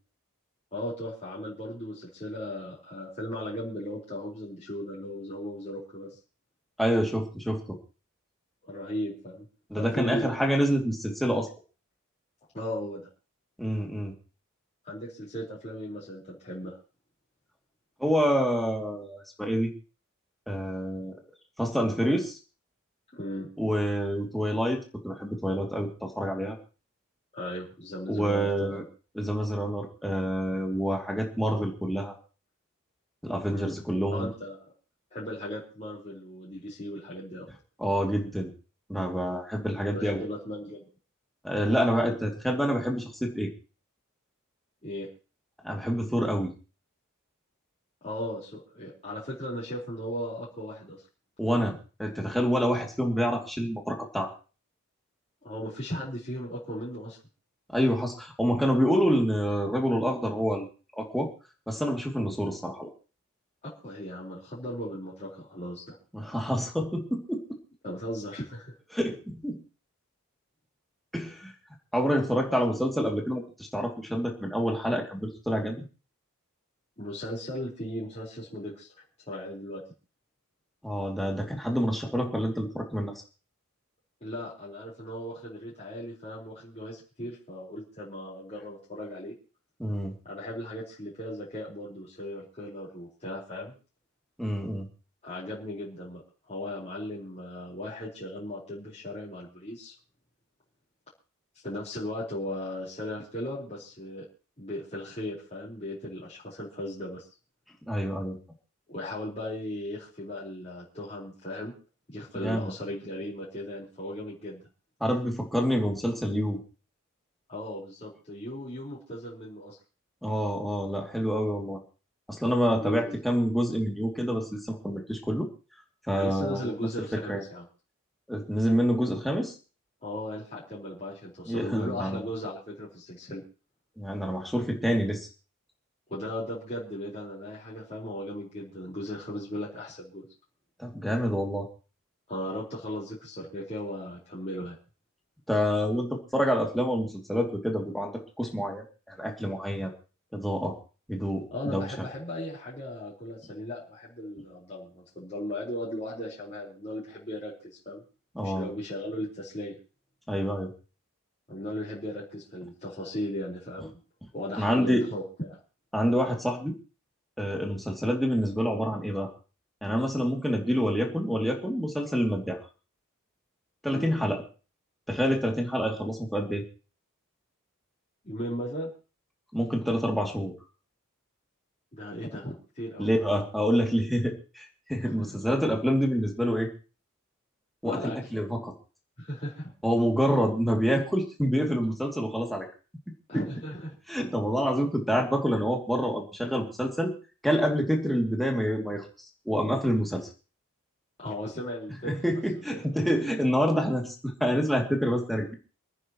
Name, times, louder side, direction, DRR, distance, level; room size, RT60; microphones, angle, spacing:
voice 1, 0.7-6.1 8.6-9.4 9.7-10.3 12.5-13.1 14.8-16.8 23.1-23.5 27.3-28.9 33.5-33.7 34.1-34.7 35.1-37.5 39.9-40.8 44.8-45.1 48.0-51.0 55.4-57.2 63.6-66.0 67.8-68.7 77.0-78.9 79.3-79.8 84.2-89.3 90.2-93.7 95.2-96.2 96.5-99.9 101.6-104.3 104.6-107.2 108.9-111.7 112.1-114.6 117.5-119.8 122.8-123.2 126.1-127.6 130.0-133.4 136.1-140.3 142.3-144.8 151.5-158.0 158.4-159.7 161.5-164.0 164.3-165.6 173.9-174.1 178.2-178.9 181.9-183.1 185.2-185.4 187.8-188.2 189.2-189.7 193.3-193.9 201.2-202.1 202.7-202.8, left 1 dB, 30° left, -8 dB, 4.6 m, -37 dB
voice 2, 6.8-7.8 9.7-11.5 13.6-14.1 18.0-19.7 20.5-21.2 21.6-22.4 23.6-26.6 28.1-28.8 29.1-32.1 33.2-34.3 37.8-38.5 38.9-40.3 41.4-43.5 45.6-46.5 51.4-54.3 57.7-60.7 61.0-61.3 61.7-62.9 66.1-67.4 68.9-69.6 71.1-71.5 71.9-75.8 80.8-83.1 89.8-90.1 94.4-94.9 107.9-108.4 112.3-112.7 115.0-116.6 120.2-121.8 122.3-125.5 126.1-126.9 127.3-127.4 128.3-129.5 131.5-132.2 134.0-135.3 140.8-141.7 145.5-148.8 149.2-149.9 150.3-150.8 151.1-151.9 158.3-158.7 160.3-160.7 164.6-165.0 165.9-166.8 167.4-169.3 169.8-172.6 173.8-174.4 175.1-176.6 179.5-180.5 183.0-186.7 187.8-188.7 189.8-192.7 193.3-193.4 194.1-197.1 197.4-199.0 199.5-200.3 202.0-205.5, equal, ahead, 0 dB, 2.7 m, -27 dB
28.5 x 9.9 x 3.1 m, 0.36 s
head